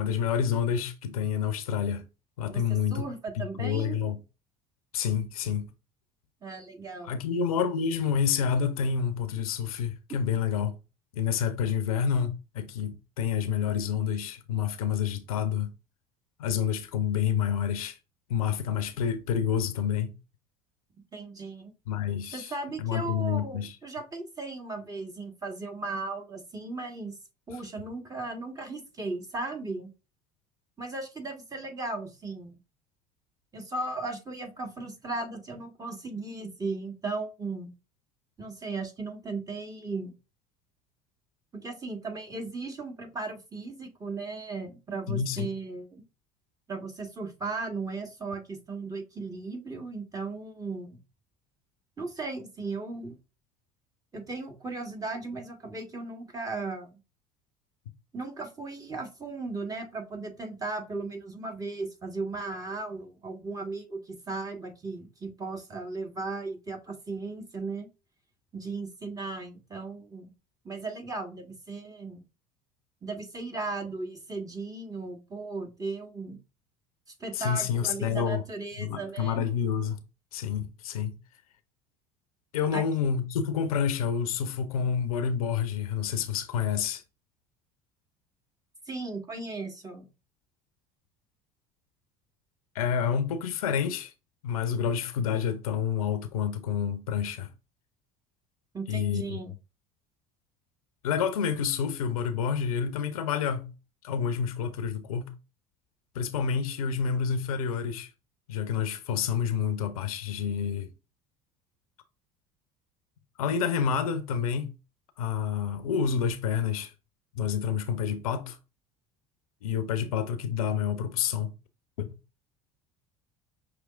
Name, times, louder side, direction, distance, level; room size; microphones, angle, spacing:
voice 1, 0.0-2.0 2.4-3.0 3.4-4.2 4.9-5.7 7.0-10.7 11.1-15.7 16.4-18.0 18.3-20.1 21.9-22.5 22.8-23.7 45.1-45.5 77.3-78.4 78.8-80.0 80.3-81.2 82.5-87.0 92.7-94.1 94.4-97.5 98.9-99.4 101.0-103.7 104.0-105.3 106.1-108.1 108.5-110.9 113.4-114.7 115.2-116.9 117.3-118.6 119.6-121.5 122.0-122.2, left 7 dB, 75° left, 0.6 m, -28 dB
voice 2, 2.5-4.0 6.4-7.2 21.1-21.7 22.3-27.2 27.5-29.9 30.8-32.6 33.5-37.7 38.4-40.1 41.5-46.0 46.7-51.0 52.0-53.2 54.1-56.9 58.1-67.9 68.5-70.3 70.6-72.2 73.0-76.4 77.1-79.5 82.7-82.8 88.9-90.1 98.7-99.5, right 3 dB, 20° right, 1.5 m, -36 dB
6.0 x 3.0 x 2.5 m
figure-of-eight pair, 65°, 19 cm